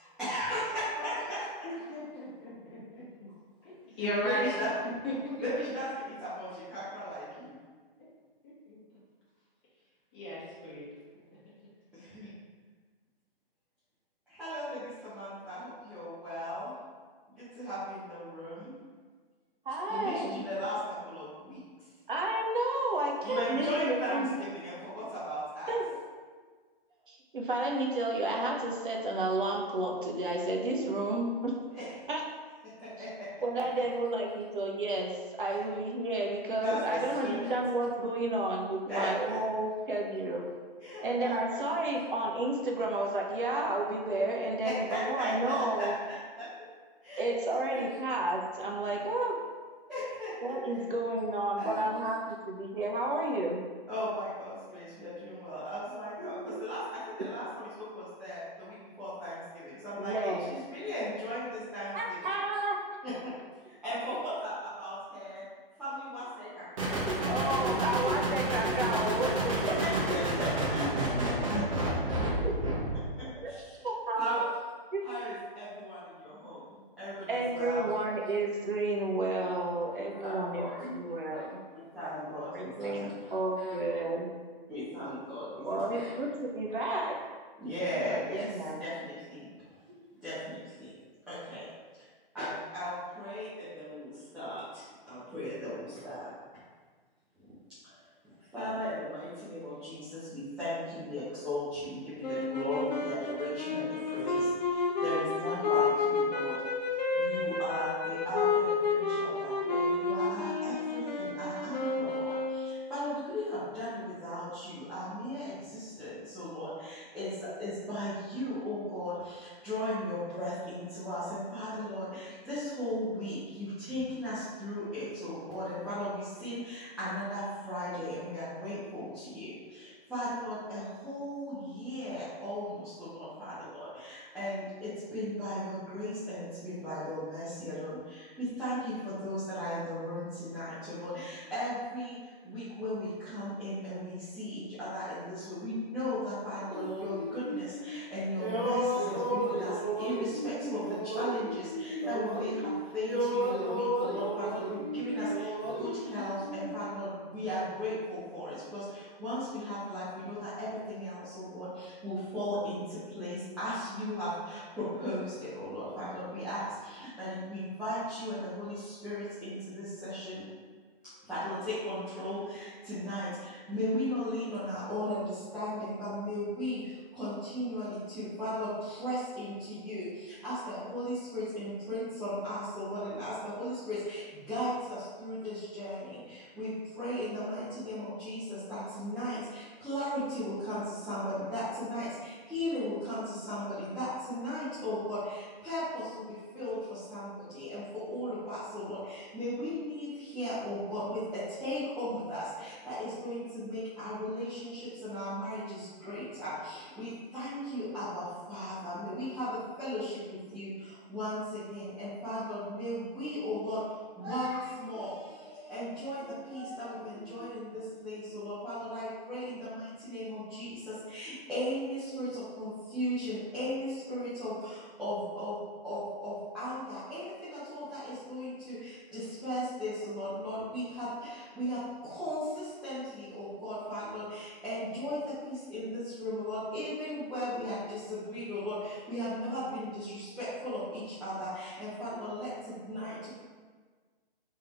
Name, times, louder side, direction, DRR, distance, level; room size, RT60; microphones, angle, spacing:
voice 1, 0.2-1.4 3.9-4.7 5.4-7.5 11.9-12.3 14.3-16.7 17.4-18.7 19.9-21.6 23.2-25.7 31.8-32.0 32.8-33.3 35.5-35.6 36.6-37.5 38.9-39.4 40.8-41.6 44.6-46.5 47.0-47.2 47.7-47.8 49.9-50.3 50.7-50.8 51.6-51.9 53.9-62.2 63.0-63.3 63.6-65.4 65.8-67.1 69.6-72.4 73.2-73.8 74.1-74.4 75.0-77.9 79.9-80.9 81.3-81.4 81.7-83.8 84.7-86.2 87.6-89.5 90.2-90.9 91.3-91.6 92.3-96.3 97.4-97.5 97.8-98.0 98.2-106.6 107.1-170.4 171.3-225.6 225.8-243.3, equal, ahead, -16 dB, 0.6 m, -37 dB
voice 2, 1.9-3.0 3.6-4.5 5.0-5.7 8.4-8.8 10.1-10.9, equal, 20° left, -9 dB, 1.5 m, -36 dB
voice 3, 19.7-20.4 22.1-24.3 25.7-26.0 27.1-31.5 32.1-32.2 33.4-40.5 41.0-45.9 47.2-49.4 50.4-53.6 56.2-56.6 60.0-60.5 61.9-62.8 67.3-69.4 69.6-69.8 72.4-72.6 73.2-74.5 74.9-75.1 77.3-81.6 82.5-84.3 84.7-84.9 85.6-87.2 87.9-88.8 89.9-90.0, right 2 dB, 60° right, 0 dB, 0.8 m, -32 dB
sound 1, 66.8-73.1, right 1 dB, 35° right, 1.1 m, -30 dB
sound 2, 102.2-113.0, left 4 dB, 45° left, 0.8 m, -31 dB
sound 3, 146.7-148.1 148.4-152.8 153.0-156.9, right 1 dB, 85° right, 1.3 m, -33 dB
3.6 x 3.3 x 4.3 m, 1.5 s
figure-of-eight pair, 130°, 30 cm